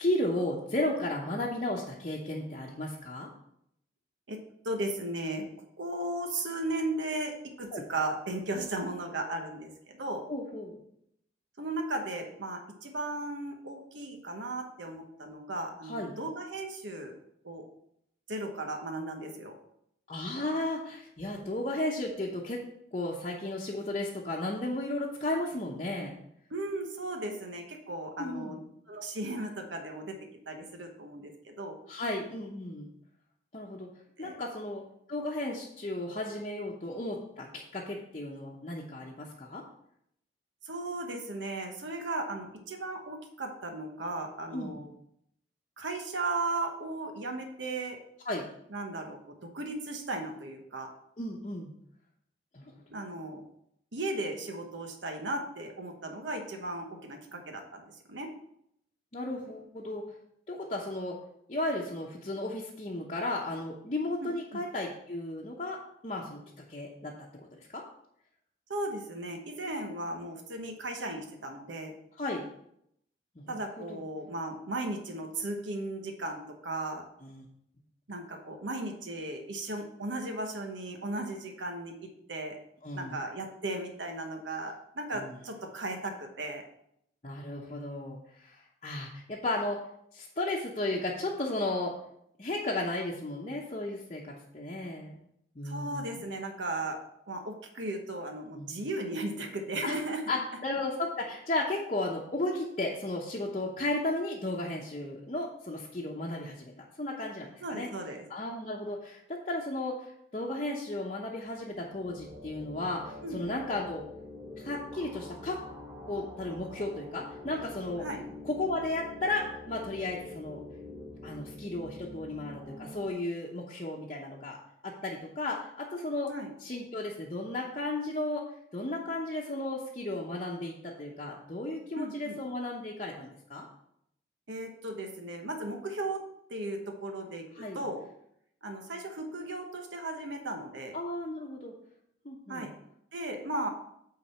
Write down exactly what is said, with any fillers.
キルをゼロから学び直した経験ってありますか？えっとですね、ここ数年でいくつはい。か勉強したものがあるんですけど、ほうほう。その中で、まあ、一番大きいかなって思ったのが、あの、はい。動画編集をゼロから学んだんですよ。ああ、いや、動画編集っていうと結構最近の仕事ですとか、何でもいろいろ使えますもんね。うん、そうですね。結構、あの、うんうん。その シーエム とかでも出てきたりすると思うんですけど、はい、うんうん。なるほど。なんでかその動画編集を始めようと思ったきっかけっていうのは何かありますか？そうですね、それが、あの、一番大きかったのが、あうん。の、会社を辞めて、はい。なんだろう、こう独立したいなというか、うんうん。なるほど。あの、家で仕事をしたいなって思ったのが一番大きなきっかけだったんですよね。なるほど。ということは、その、いわゆるその普通のオフィス勤務から、あの、リモートにうんうん。変えたいっていうのが、まあ、そのきっかけだったってことですか？そうですね。以前はもう普通に会社員してたので、はい。なただるほど。こう、まあ、毎日の通勤時間とか、うん。なんかこう、毎日一緒同じ場所に同じ時間に行って、うん。なんかやってみたいなのが、なんかうん。ちょっと変えたくて、なるほど。ああ、やっぱあの、ストレスというか、ちょっとその、変化がないですもんね、そういう生活ってね。うーん。そうですね、なんか、まあ、大きく言うと、あの、もううん。自由にやりたくて。あ、なるほど、そっか。じゃあ結構あの、思い切ってその仕事を変えるために動画編集のそのスキルを学び始めた。そんな感じなんですそうですかね。そうです。ああ、なるほど。だったらその動画編集を学び始めた当時っていうのは、そのうん。なんかあの、はっきりとした確固たる目標というか、なんかその、はい。ここまでやったら、まあ、とりあえずその、あの、スキルを一通り学んだというか、そういう目標みたいなのがあったりとか、あとそのはい。心境ですね。どんな感じのどんな感じでそのスキルを学んでいったというか、どういう気持ちでうんうん。そう学んでいかれたんですか？えーっとですね、まず目標っていうところでいくはい。と、あの、最初副業として始めたので、ああ、なるほど。ふんふん。はい。で、まあ、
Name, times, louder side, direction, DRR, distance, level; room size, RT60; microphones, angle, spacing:
voice 1, 0.0-3.3 7.7-7.8 10.3-10.8 15.8-16.1 20.1-26.2 28.2-28.6 31.9-32.9 33.5-33.9 34.2-34.8 35.1-39.6 44.5-44.7 48.2-48.4 51.2-51.7 52.5-52.7 59.1-60.0 60.5-61.2 61.5-67.8 72.2-72.4 73.4-74.0 77.2-77.5 82.8-83.2 85.1-85.4 87.2-89.8 90.1-91.9 92.4-95.2 95.6-96.1 98.6-98.7 99.8-99.9 100.3-107.9 108.3-114.1 114.6-115.6 116.1-118.0 118.4-120.6 121.2-124.6 124.8-126.3 126.6-133.7 137.5-137.8 140.9-141.7 142.2-142.7, left 2 dB, 35° left, -4 dB, 0.9 m, -34 dB
voice 2, 4.6-5.4 5.8-10.2 11.6-17.2 17.4-17.6 18.3-19.6 26.5-28.6 28.9-30.2 30.5-31.8 34.2-34.4 40.6-44.9 45.8-48.0 48.7-50.9 52.9-53.4 53.9-58.3 64.2-64.6 68.7-71.9 73.5-77.0 78.1-82.6 82.9-86.6 95.6-97.0 97.3-100.2 107.6-108.2 113.2-113.4 118.0-118.2 126.3-126.5 131.9-132.4 134.5-136.2 136.5-137.4 137.7-138.0 138.6-140.9 142.5-142.7 143.1-143.7, right 2 dB, 90° right, 4 dB, 1.1 m, -36 dB
sound 1, 111.5-123.1, left 1 dB, 10° right, 0.9 m, -46 dB
8.7 x 4.0 x 5.5 m, 0.73 s
head